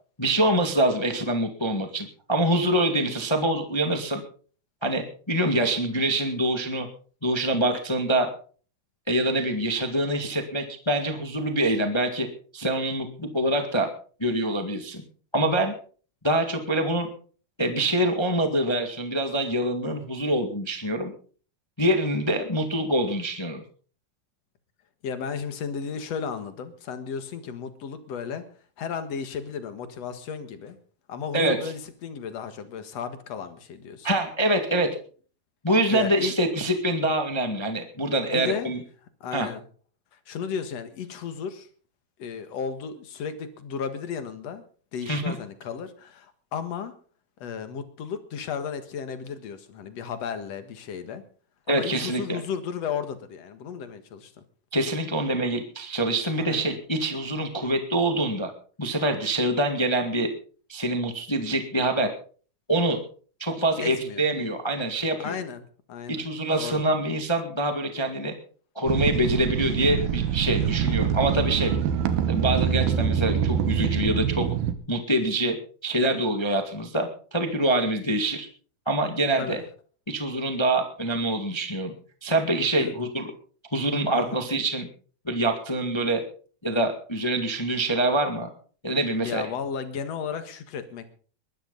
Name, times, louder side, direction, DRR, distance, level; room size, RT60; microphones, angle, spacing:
voice 1, 0.2-4.2 4.8-6.9 7.2-8.3 9.1-12.3 12.5-13.9 14.2-15.0 15.3-15.7 16.2-17.1 17.6-21.1 21.8-23.6 31.3-31.7 34.0-34.9 35.6-38.8 39.3-39.5 45.1-45.3 51.7-52.4 54.7-58.5 58.8-60.3 60.7-62.1 62.7-63.0 63.4-65.3 66.1-68.3 68.7-71.8 72.3-74.5 74.9-75.6 75.8-78.5 78.8-79.6 80.1-81.9 82.2-83.3 83.7-84.9 85.2-86.2 86.6-88.5 88.8-89.5, right 1 dB, 20° left, 5 dB, 0.7 m, -25 dB
voice 2, 25.0-28.4 28.8-30.8 31.1-34.1 35.9-36.4 38.3-38.7 39.2-39.6 40.1-41.7 42.2-44.6 44.9-46.9 47.4-51.2 51.7-54.3 56.4-56.6 63.8-64.2 65.2-65.6 65.9-66.3 66.6-66.8 79.4-79.6 82.8-82.9 84.2-84.4 89.2-91.1, left 6 dB, 55° left, 9 dB, 2.3 m, -34 dB
dune buggys nearby semidistant distant engine revs and pop, 68.9-74.7, right 8 dB, 80° right, 3.1 m, -25 dB
21.5 x 13.0 x 4.0 m, 0.42 s
omnidirectional pair, 4.3 m